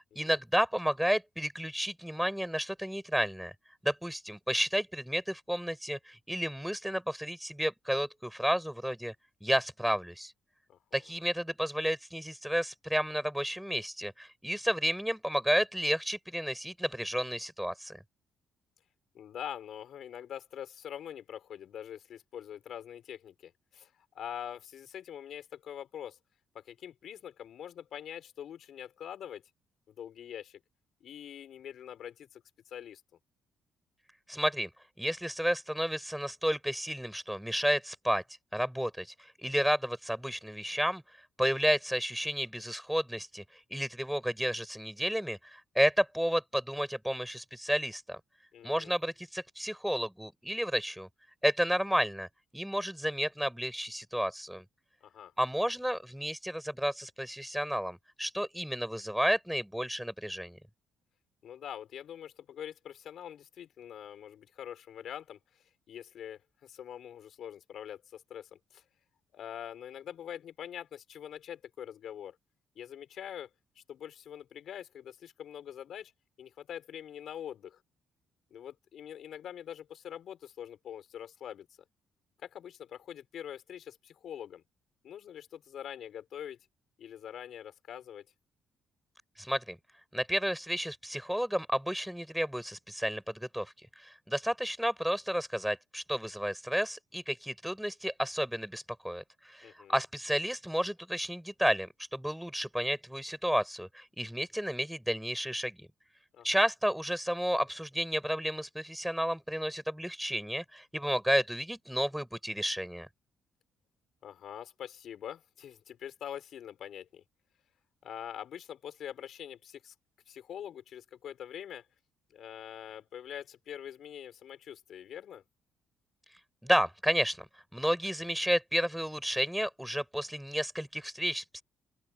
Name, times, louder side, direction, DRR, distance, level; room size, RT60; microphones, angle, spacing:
voice 1, 0.2-3.5 3.8-9.1 9.4-10.3 10.9-18.0 34.3-34.7 35.0-38.2 38.5-39.1 39.4-41.0 41.4-43.4 43.7-48.2 48.6-51.1 51.4-52.3 52.5-54.6 55.4-60.6 89.4-89.8 90.1-105.9 106.4-113.1 126.6-127.5 127.7-131.6, equal, ahead, 7.0 m, -31 dB
voice 2, 19.1-26.2 26.5-29.4 29.9-30.6 31.0-33.0 48.5-48.9 55.0-55.3 61.4-65.4 65.9-68.8 69.3-72.4 72.8-73.5 73.8-76.1 76.4-77.8 78.5-81.7 82.4-84.6 85.0-86.6 87.0-88.2 99.6-99.9 106.3-106.5 114.2-117.2 118.0-119.9 120.3-121.8 122.3-125.4, left 9 dB, 70° left, 5.7 m, -44 dB
open air
cardioid pair, 90°, 0 cm